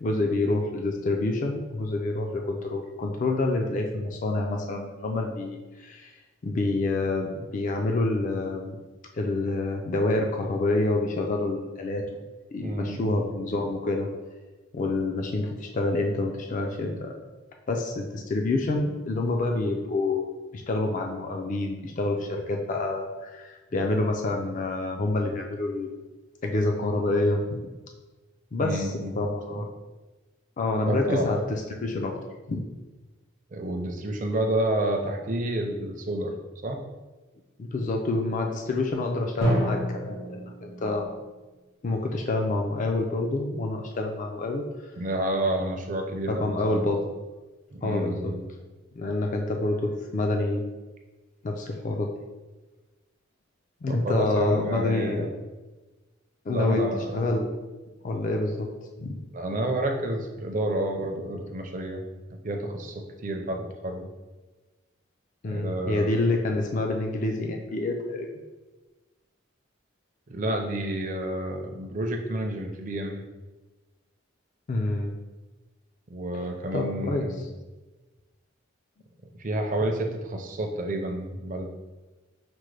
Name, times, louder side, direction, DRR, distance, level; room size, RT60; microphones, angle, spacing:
voice 1, 0.0-6.1 6.4-8.8 9.1-12.2 12.5-14.1 14.7-17.2 17.7-20.3 20.5-25.9 26.4-27.7 28.5-28.9 29.2-29.7 30.6-31.4 31.8-32.1 32.5-32.6 37.6-41.1 41.8-44.7 46.3-47.0 47.8-48.3 48.9-50.6 51.4-52.1 53.8-55.3 56.5-56.8 57.1-57.5 58.0-58.7 59.0-59.2 65.4-68.3 74.7-75.1 76.7-77.3, left 2 dB, 40° left, 2 dB, 0.3 m, -27 dB
voice 2, 12.6-13.1 28.5-29.1 29.6-29.7 30.9-31.4 33.5-36.3 36.6-36.8 45.0-47.0 47.7-48.4 53.9-55.3 56.5-57.3 59.3-62.0 62.3-64.1 65.5-66.1 70.3-73.3 76.1-77.4 79.4-81.7, right 1 dB, 40° right, 3 dB, 0.4 m, -30 dB
Drum, 39.4-41.3, right 1 dB, 75° left, 1.4 m, -29 dB
5.9 x 2.1 x 3.2 m, 1.2 s
head